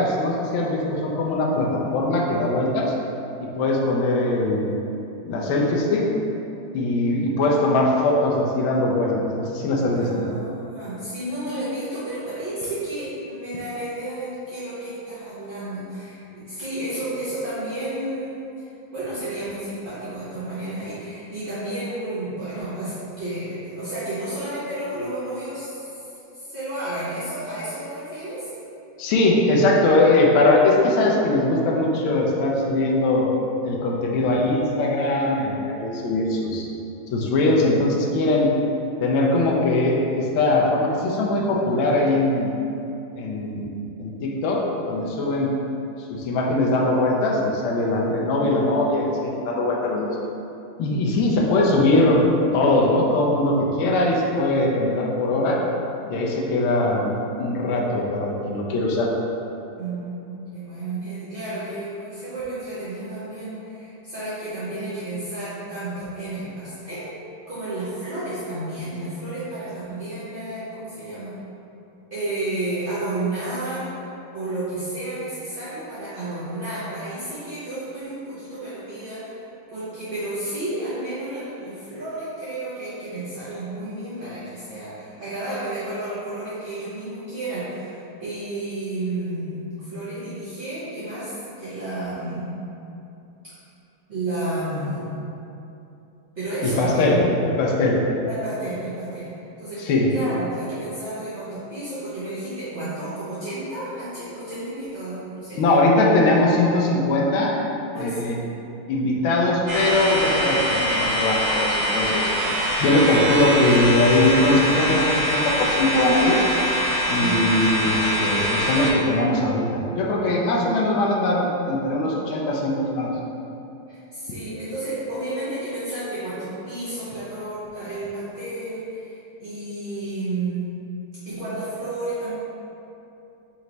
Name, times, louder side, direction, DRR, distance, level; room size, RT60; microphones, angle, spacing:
voice 1, 0.0-2.9 3.4-4.8 5.3-6.1 6.7-10.2 29.0-33.3 33.6-36.6 37.1-38.5 39.0-42.5 43.1-45.5 46.1-50.1 50.8-52.2 52.5-55.6 56.0-59.1 96.6-98.0 99.8-100.1 105.6-107.6 108.0-108.4 108.9-112.3 112.8-116.4 117.1-123.1, left 2 dB, 80° left, -2 dB, 1.5 m, -21 dB
voice 2, 9.9-26.1 26.3-28.5 51.1-51.2 59.8-67.1 67.5-71.4 72.1-73.9 74.3-79.4 79.7-92.5 94.1-95.2 96.3-97.3 98.3-99.3 99.6-99.8 100.1-105.8 107.9-108.5 117.1-117.4 123.9-130.7 131.3-132.3, right 1 dB, 40° right, -14 dB, 0.7 m, -31 dB
sound 1, 109.7-118.9, equal, 90° right, 1.8 m, -23 dB
4.5 x 3.0 x 3.8 m, 2.8 s
omnidirectional pair, 2.3 m